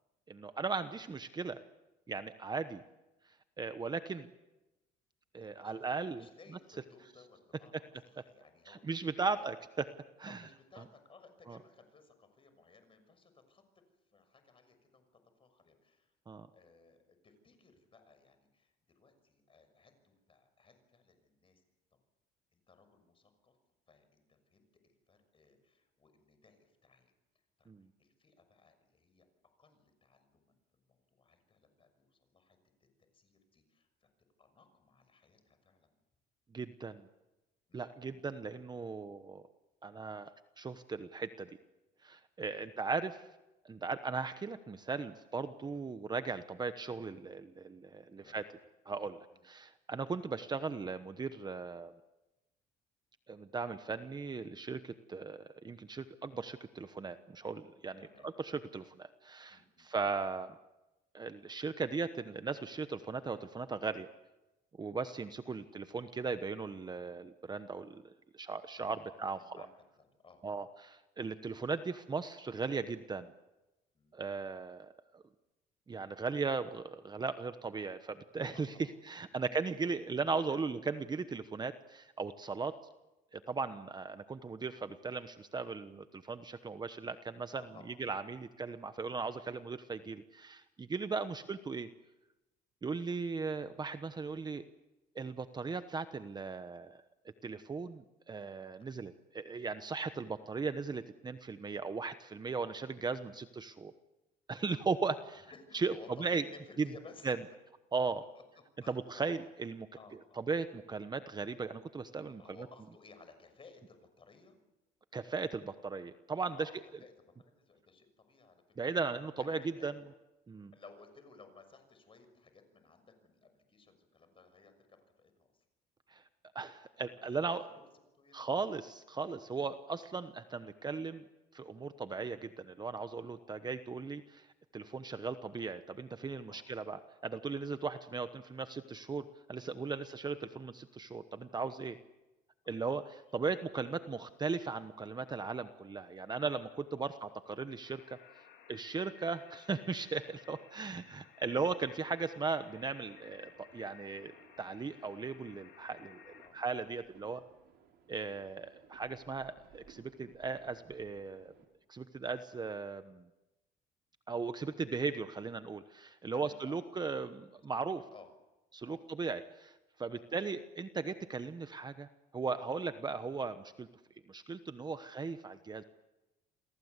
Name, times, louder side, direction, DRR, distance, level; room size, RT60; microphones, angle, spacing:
voice 1, 0.3-1.6 2.1-2.8 3.6-4.3 5.3-6.2 8.7-9.9 10.2-10.4 11.5-11.6 16.3-16.5 27.7-27.8 36.5-37.0 37.7-39.4 39.8-40.3 40.6-41.5 42.0-43.3 43.6-48.4 48.9-51.9 53.3-60.5 61.1-64.1 64.8-69.4 70.4-73.3 74.1-75.2 75.9-78.7 79.1-82.7 83.3-87.6 88.0-91.9 92.8-94.6 95.1-97.0 97.4-103.9 104.5-105.4 105.7-105.9 106.2-106.4 106.8-106.9 107.2-107.4 107.9-108.2 108.9-109.9 110.4-112.4 115.1-116.7 118.8-119.9 120.5-120.7 126.1-126.2 126.5-127.7 128.3-131.2 131.5-134.5 134.7-142.0 142.7-148.2 148.7-154.3 154.6-157.4 158.1-161.5 161.9-163.2 164.3-168.0 168.7-173.9 174.3-175.8, right 4 dB, 25° right, 11 dB, 1.0 m, -37 dB
voice 2, 5.4-9.0 9.3-9.6 10.3-13.6 14.1-15.1 15.4-16.1 16.5-21.6 22.5-23.5 23.9-24.2 24.5-27.1 27.6-27.7 28.0-32.9 33.1-34.1 34.4-35.9 37.7-37.9 42.5-42.7 48.1-48.5 49.3-49.4 58.0-58.3 59.5-59.9 65.5-65.7 68.7-69.7 70.0-70.6 73.9-74.2 78.5-78.6 79.3-79.6 80.5-80.6 83.5-83.6 87.5-88.0 91.2-91.4 98.8-99.0 105.2-107.4 108.3-109.3 109.9-110.4 112.4-114.6 116.5-117.1 117.4-118.6 119.3-119.9 120.7-125.6 127.1-127.9 128.2-128.5 128.8-128.9 129.6-129.8 133.4-133.5 136.5-136.6 146.9-147.1 156.4-156.6 166.3-167.0 167.7-168.3 168.8-169.0 170.2-170.4 175.0-175.1, left 4 dB, 30° left, 8 dB, 6.3 m, -59 dB
sound 1, 147.8-156.5, left 8 dB, 85° left, 4.2 m, -58 dB
sound 2, 152.5-161.7, right 8 dB, 80° right, 5.0 m, -63 dB
29.0 x 22.5 x 8.2 m, 1.0 s
cardioid pair, 110°, 17 cm